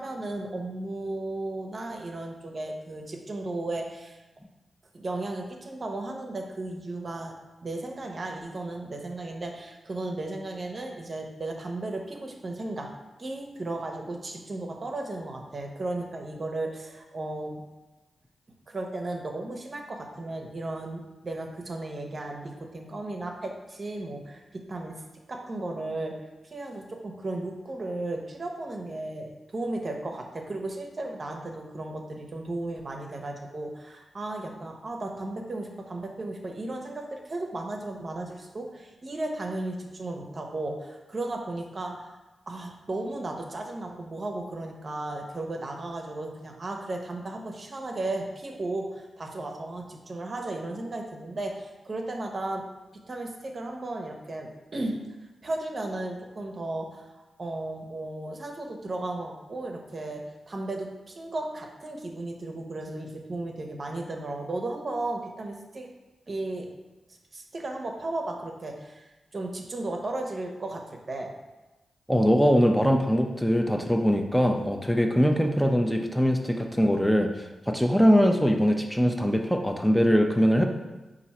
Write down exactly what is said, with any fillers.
하려는 업무나 이런 쪽에 그 집중도에 영향을 끼친다고 하는데 그 이유가 내 생각이야. 이거는 내 생각인데 그거는 내 생각에는 이제 내가 담배를 피고 싶은 생각이 들어가지고 집중도가 떨어지는 것 같아. 그러니까 이거를 어 그럴 때는 너무 심할 것 같으면 이런 내가 그 전에 얘기한 니코틴 껌이나 패치, 뭐 비타민 스틱 같은 거를 피면서 조금 그런 욕구를 줄여보는 게 도움이 될 것 같아. 그리고 실제로 나한테도 그런 것들이 좀 도움이 많이 돼가지고 아 약간 아 나 담배 피우고 싶어 담배 피우고 싶어 이런 생각들이 계속 많아지면 많아질수록 일에 당연히 집중을 못하고 그러다 보니까 아 너무 나도 짜증나고 뭐하고 그러니까 결국에 나가가지고 그냥 아 그래 담배 한번 시원하게 피고 다시 와서 집중을 하자 이런 생각이 드는데 그럴 때마다 비타민 스틱을 한번 이렇게 펴주면은 조금 더 어 뭐 산소도 들어간 것 같고 이렇게 담배도 핀 것 같은 기분이 들고 그래서 이게 도움이 되게 많이 되더라고. 너도 한번 비타민 스틱이 스틱을 한번 펴봐봐. 그렇게 좀 집중도가 떨어질 것 같을 때. 어, 너가 오늘 말한 방법들 다 들어보니까 어, 되게 금연 캠프라든지 비타민 스틱 같은 거를 같이 활용하면서 이번에 집중해서 담배 펴, 아, 담배를 금연을 해,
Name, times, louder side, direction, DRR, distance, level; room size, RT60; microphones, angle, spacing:
voice 1, 0.0-4.2 4.9-7.3 7.6-12.9 13.2-17.6 18.7-25.0 25.3-42.2 42.5-52.7 52.9-55.0 55.4-57.1 57.4-65.9 66.3-66.7 67.3-71.3, right 2 dB, 50° right, 2 dB, 0.7 m, -35 dB
voice 2, 72.1-77.3 77.7-80.7, equal, 5° left, 3 dB, 0.5 m, -22 dB
4.5 x 2.5 x 4.2 m, 1.1 s
supercardioid pair, 40°, 0 cm